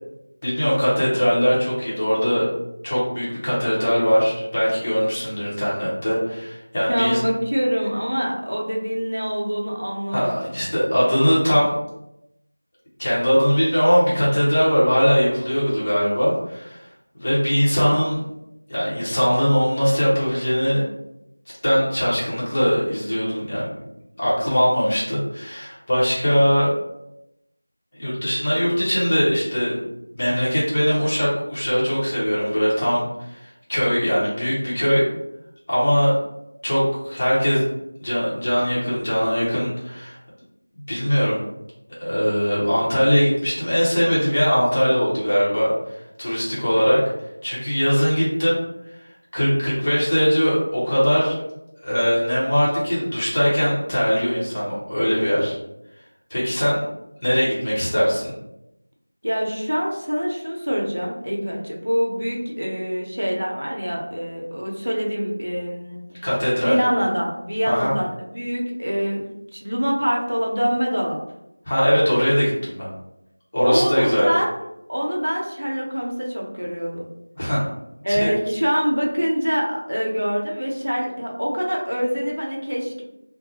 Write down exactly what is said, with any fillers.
Bilmiyorum, katedraller çok iyiydi. Orada çok büyük bir katedral var. Belki görmüşsündür internette. Yani bir, Ya bakıyorum ama o dediğin ne olduğunu ha, anlamadım. işte adını tam, kendi adını bilmiyorum ama bir katedral var. Hala yapılıyordu galiba. Ve bir insanın, yani insanlığın onu nasıl yapabileceğini cidden şaşkınlıkla izliyordum. Yani aklım almamıştı. Başka, yurt dışında, yurt içinde işte memleket benim Uşak. Uşak'ı çok seviyorum. Böyle tam köy, yani büyük bir köy ama çok herkes can, can yakın, cana yakın. Bilmiyorum. Ee, Antalya'ya gitmiştim. En sevmediğim yer Antalya oldu galiba, turistik olarak. Çünkü yazın gittim. kırk kırk beş derece, o kadar e, nem vardı ki duştayken terliyor insan. Öyle bir yer. Peki sen nereye gitmek istersin? Ya şu an sana şunu soracağım ilk önce. Bu büyük e, şeyler var ya, e, o söylediğim e, Katedral. Viyana'dan, Aha. Viyana'dan büyük e, Luna Park'ta olan dönme dolap. Ha evet, oraya da gittim ben. Orası da Onu güzeldi. ben onu ben Sherlock Holmes'te çok görüyordum. Şey, E, şu an bakınca e, gördüm ve Sherlock, o kadar özenip hani keşke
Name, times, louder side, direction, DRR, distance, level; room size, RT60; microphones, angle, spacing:
voice 1, 0.4-2.5 2.8-7.2 10.1-11.7 13.0-16.8 17.2-18.2 18.7-20.8 21.6-23.6 24.2-26.7 27.9-29.8 30.1-35.1 35.7-36.2 36.6-37.7 38.0-40.2 40.9-41.4 42.0-45.7 46.2-47.0 47.4-48.6 49.3-51.3 51.8-55.6 56.3-56.8 57.2-58.3 66.2-66.8 67.7-67.9 71.7-72.9 73.5-74.3 77.4-77.6 78.1-78.3, equal, 30° left, -8 dB, 0.8 m, -21 dB
voice 2, 6.9-10.5 59.2-66.0 66.6-69.3 69.5-71.2 73.6-74.5 74.9-77.1 78.0-83.0, equal, 80° right, -1 dB, 0.7 m, -25 dB
2.3 x 2.0 x 2.8 m, 0.86 s
figure-of-eight pair, 175°, 0 cm